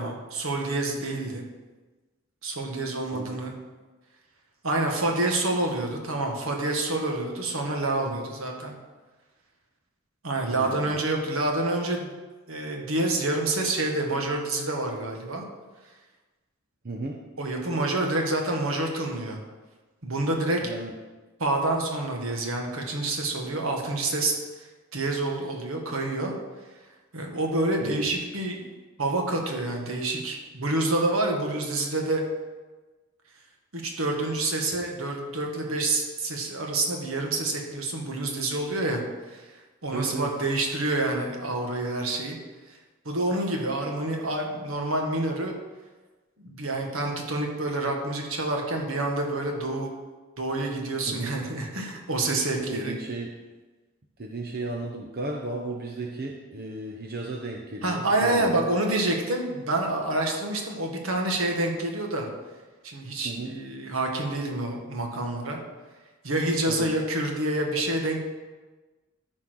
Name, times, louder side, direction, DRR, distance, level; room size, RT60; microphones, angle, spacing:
voice 1, 0.0-1.4 2.4-3.5 4.6-8.7 10.2-12.1 12.5-15.4 17.4-19.4 20.0-20.6 21.4-24.3 24.6-24.7 24.9-26.3 27.1-28.7 29.0-32.2 33.7-39.4 39.8-42.4 43.0-45.5 46.4-49.9 50.4-52.9 57.8-62.3 62.8-65.6 66.2-68.2, right 2 dB, 75° right, 1 dB, 1.8 m, -27 dB
voice 2, 10.5-11.0 16.8-17.2 20.6-20.9 27.8-28.0 39.9-40.3 51.1-51.3 52.7-53.3 54.2-58.6 63.2-63.5 66.7-66.9, right 2 dB, 50° right, 0 dB, 0.9 m, -34 dB
13.5 x 4.5 x 6.3 m, 1.3 s
head